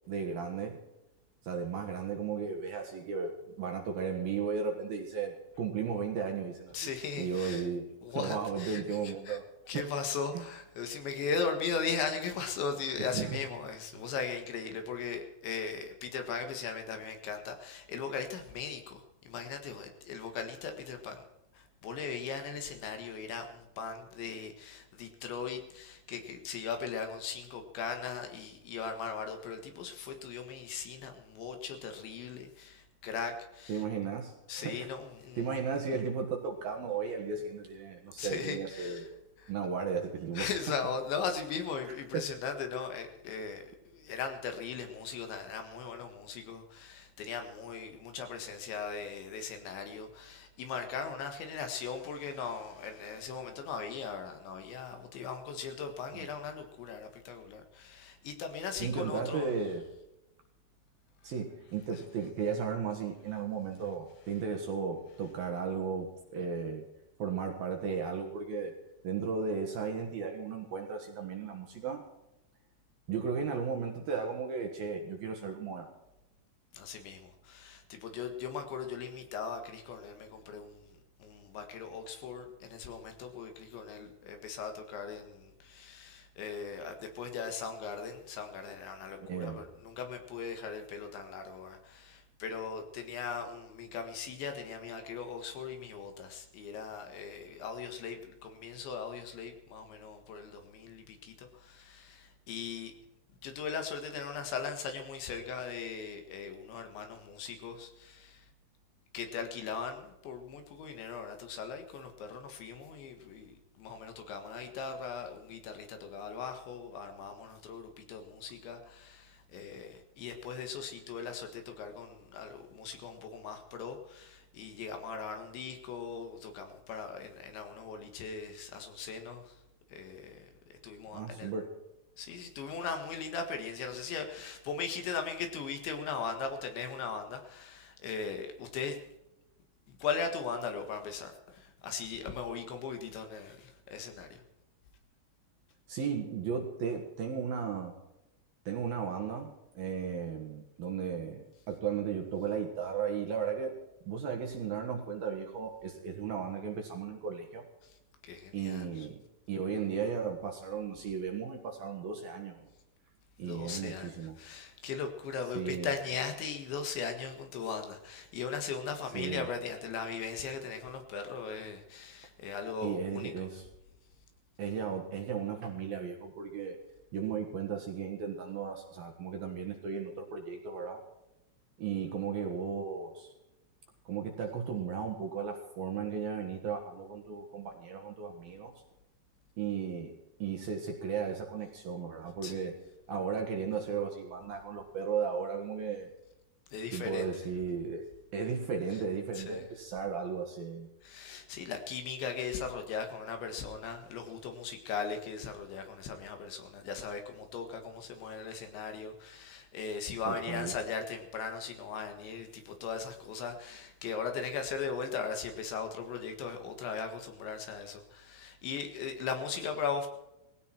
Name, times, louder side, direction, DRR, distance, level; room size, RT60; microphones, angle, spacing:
voice 1, 0.1-0.8 1.4-6.8 7.2-9.4 9.7-9.9 10.3-10.4 13.0-13.4 33.7-34.9 35.4-39.1 39.5-40.5 42.1-42.2 58.8-59.8 61.2-66.9 67.2-68.7 69.0-72.0 73.1-75.9 89.2-89.6 131.1-131.7 145.9-147.9 148.7-153.7 154.0-157.6 158.5-159.2 159.5-162.7 163.4-164.4 165.5-165.9 169.1-169.5 172.8-173.7 174.6-176.8 177.1-181.0 181.8-183.3 184.1-188.8 189.6-190.1 190.4-192.8 193.1-196.1 196.9-198.0 198.3-200.9 210.3-210.7, right 6 dB, 60° right, 2 dB, 2.8 m, -35 dB
voice 2, 6.7-7.7 8.0-9.4 9.7-21.2 21.5-33.8 34.5-35.5 38.2-39.1 39.4-39.5 40.4-59.5 61.9-62.0 76.7-102.9 103.4-108.5 109.1-129.6 129.9-130.5 130.8-131.5 132.2-139.0 139.9-144.4 158.2-159.1 163.4-173.3 192.4-192.7 196.7-197.3 199.4-199.7 201.0-220.1, left 6 dB, 70° left, 6 dB, 3.8 m, -39 dB
19.0 x 16.5 x 4.5 m, 0.93 s
omnidirectional pair, 5.8 m